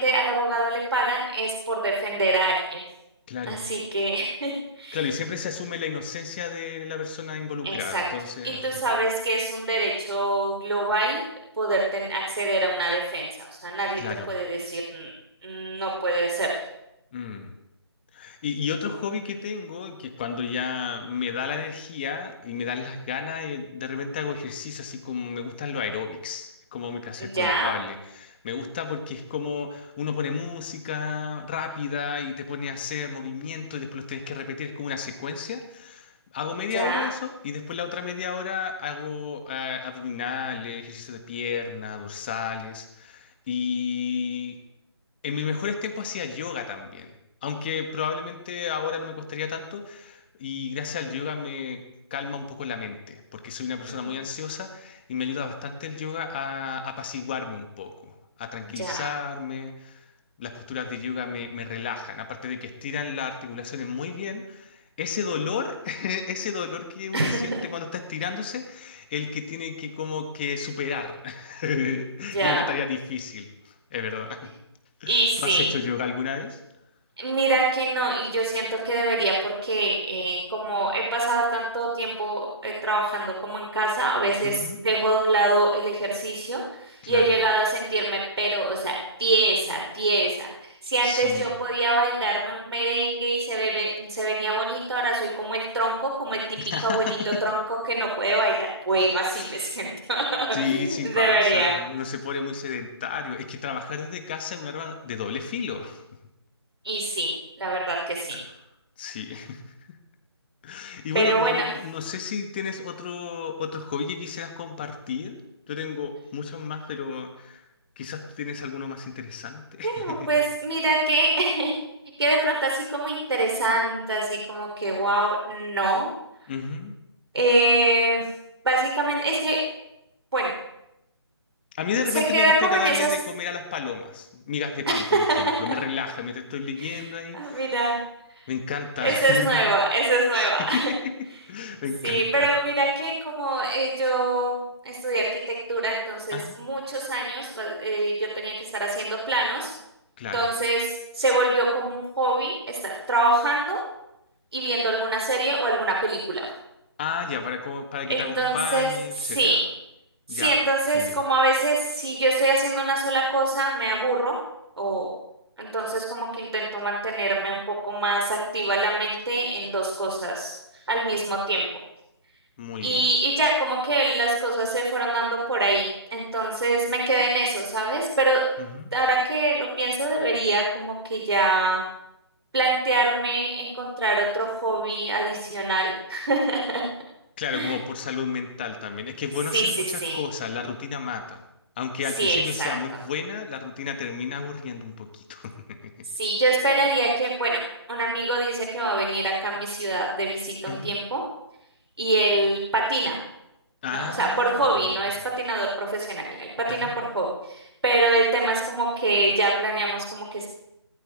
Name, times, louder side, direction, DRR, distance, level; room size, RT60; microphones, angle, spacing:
voice 1, 0.0-2.8 3.5-5.0 7.6-8.1 8.4-11.2 11.6-13.3 13.6-15.1 15.4-16.5 27.3-27.7 36.7-37.1 53.9-54.1 58.8-59.0 67.1-67.6 72.3-72.7 75.1-75.7 77.2-86.6 86.9-96.4 96.8-101.7 106.8-107.3 107.6-108.4 111.1-111.7 119.8-121.7 122.2-126.1 127.3-128.3 128.6-129.6 130.3-130.5 132.1-133.1 134.9-135.0 135.3-135.7 136.8-137.0 137.3-138.0 139.0-140.9 142.0-149.7 150.3-153.8 154.5-156.4 158.1-158.9 159.2-159.7 160.3-164.4 164.8-165.1 165.6-170.5 170.9-171.6 172.8-178.4 178.9-181.8 182.5-186.8 187.5-187.8 189.5-189.6 190.0-190.2 192.2-192.7 196.2-197.6 197.9-201.2 202.0-203.2 203.9-210.5, right 2 dB, 65° right, 0 dB, 3.7 m, -24 dB
voice 2, 3.3-3.6 4.9-8.7 14.0-14.3 17.1-17.5 18.1-44.6 45.2-47.1 47.4-51.8 52.1-60.0 60.4-74.5 75.0-76.6 84.4-84.8 87.0-87.4 91.0-91.5 96.6-97.4 99.3-99.7 100.5-106.0 108.3-108.4 109.0-109.7 110.6-115.4 115.7-117.6 118.0-120.3 126.5-127.0 131.8-137.7 138.5-139.6 140.3-141.1 141.5-142.5 146.3-146.5 150.2-150.5 157.0-159.6 160.3-160.5 160.9-161.2 172.6-173.1 178.6-178.9 187.4-191.4 191.8-195.9 200.7-201.0 203.8-204.9 206.7-206.9, left 6 dB, 20° left, 6 dB, 1.5 m, -32 dB
20.0 x 18.5 x 3.7 m, 0.86 s
figure-of-eight pair, 160°, 14 cm